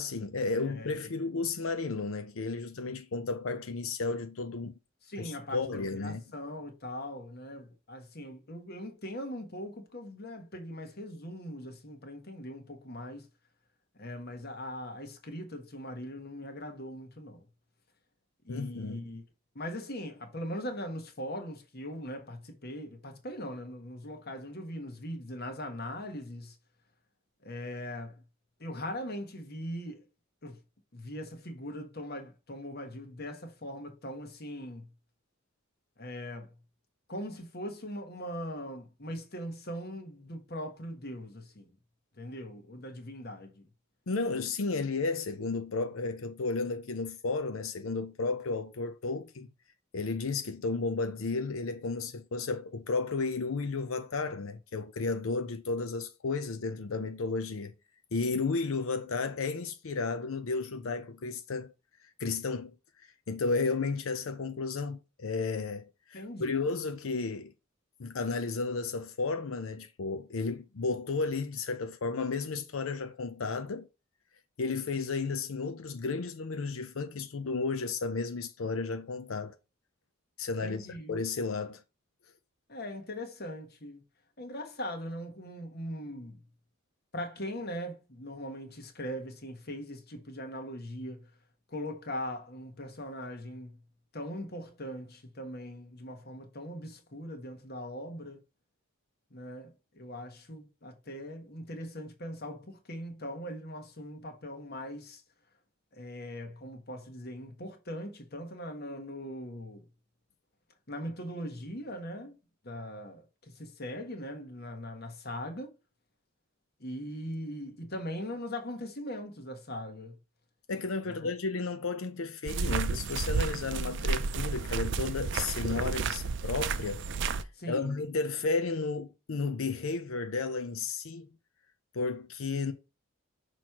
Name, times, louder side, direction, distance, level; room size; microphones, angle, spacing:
voice 1, 0.0-4.8 5.2-6.2 18.5-19.0 44.1-49.5 49.9-57.7 58.1-61.7 62.2-62.8 63.3-67.5 68.0-73.9 74.6-79.6 80.4-81.8 120.7-127.0 127.7-131.3 131.9-132.7, left 4 dB, 65° left, 0.6 m, -33 dB
voice 2, 5.0-13.3 14.0-17.4 18.4-19.2 19.5-26.5 27.4-28.2 28.6-30.0 30.4-30.6 30.9-34.9 36.0-36.5 37.1-41.7 42.2-43.6 66.1-66.7 80.6-81.2 82.7-84.0 84.4-86.4 87.1-91.2 91.7-93.8 94.1-98.4 99.3-105.2 105.9-109.8 110.9-112.4 112.6-115.7 116.8-120.1 121.0-121.3 127.5-128.0, equal, 45° left, 1.4 m, -40 dB
sound 1, 122.5-127.4, right 4 dB, 55° right, 0.5 m, -32 dB
6.1 x 3.1 x 5.8 m
head